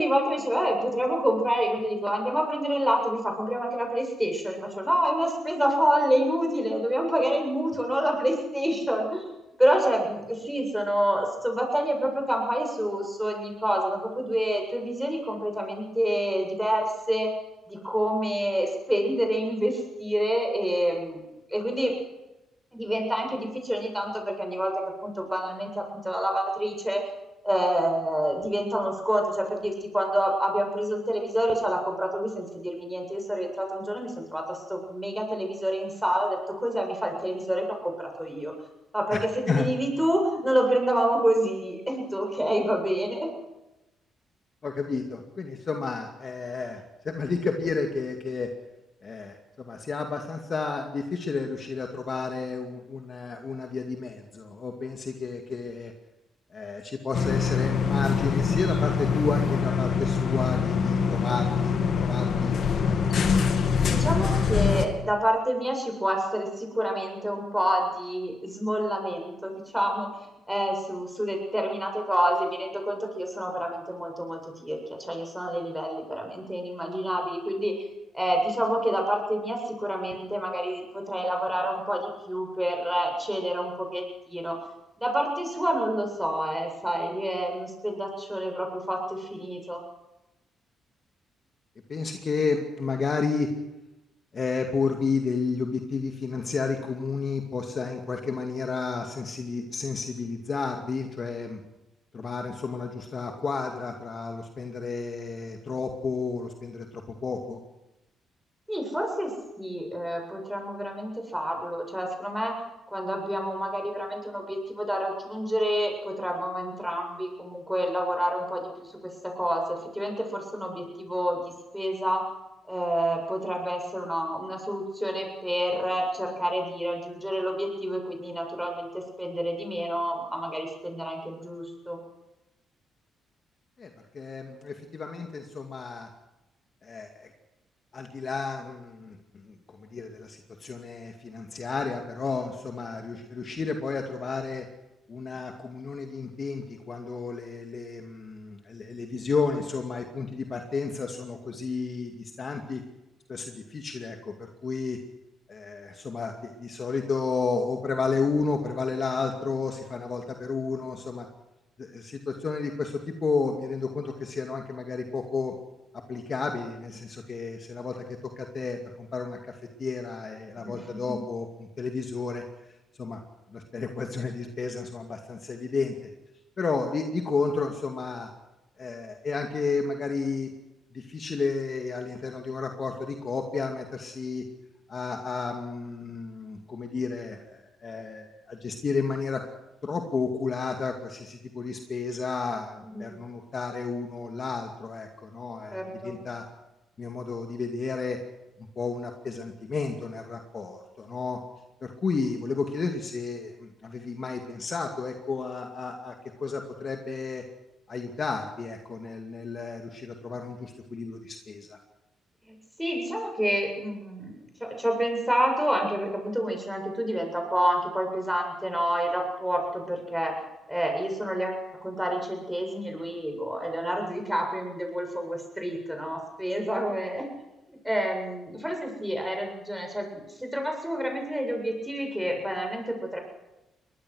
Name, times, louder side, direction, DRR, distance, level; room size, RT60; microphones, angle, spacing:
voice 1, 0.0-9.2 9.6-17.3 17.7-21.2 21.5-21.9 22.7-27.0 27.4-38.5 38.9-43.3 63.9-70.1 70.5-77.7 78.1-84.0 84.3-84.6 85.0-89.8 108.7-109.3 109.6-112.5 112.9-118.9 119.2-121.4 121.7-122.2 122.7-132.0 170.5-171.0 192.8-193.2 195.7-196.2 212.8-220.3 220.7-227.3 227.8-233.2, equal, ahead, 2 dB, 7.6 m, -28 dB
voice 2, 44.6-48.5 49.0-55.9 56.5-63.0 91.9-93.5 94.3-101.6 102.1-107.6 133.8-136.1 136.8-137.3 137.9-144.7 145.1-152.8 153.3-155.0 155.5-161.3 161.8-165.5 165.9-168.0 168.4-172.4 173.0-173.2 173.5-176.0 176.6-178.3 178.8-180.5 180.9-184.4 184.9-189.4 189.8-196.4 197.0-198.2 198.8-201.4 201.8-207.4 207.9-211.8, left 4 dB, 45° left, 3 dB, 2.4 m, -32 dB
sound 1, 57.1-64.8, left 6 dB, 60° left, 2.3 m, -24 dB
23.0 x 19.0 x 6.4 m, 0.96 s
cardioid pair, 90°, 0 cm